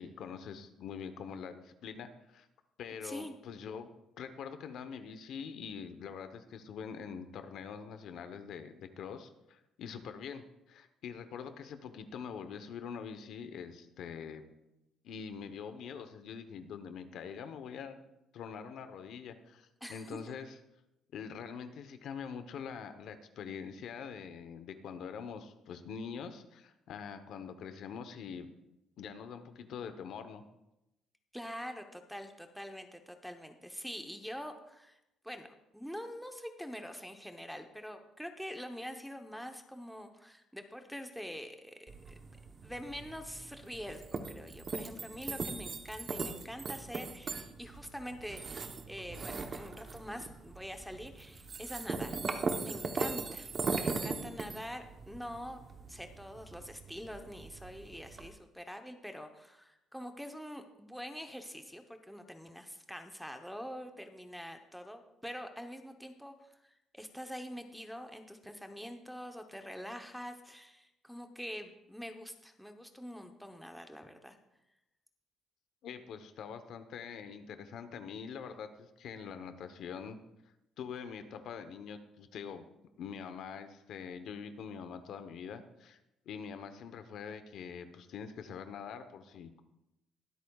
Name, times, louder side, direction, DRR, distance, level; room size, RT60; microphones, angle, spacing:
voice 1, 0.0-2.5 2.8-3.9 4.2-14.4 15.0-18.0 18.3-20.6 21.1-28.5 29.0-30.4 75.8-80.2 80.8-82.6 83.0-86.0 86.3-89.6, left 6 dB, 65° left, 9 dB, 0.9 m, -44 dB
voice 2, 3.0-3.4 19.8-20.2 31.3-35.0 35.2-35.5 35.7-42.1 42.6-52.2 52.6-55.6 55.9-74.4, equal, ahead, 5 dB, 0.8 m, -45 dB
sound 1, 41.9-58.3, right 4 dB, 35° right, 0.9 m, -40 dB
22.0 x 8.3 x 2.4 m, 0.89 s
cardioid pair, 135°, 0 cm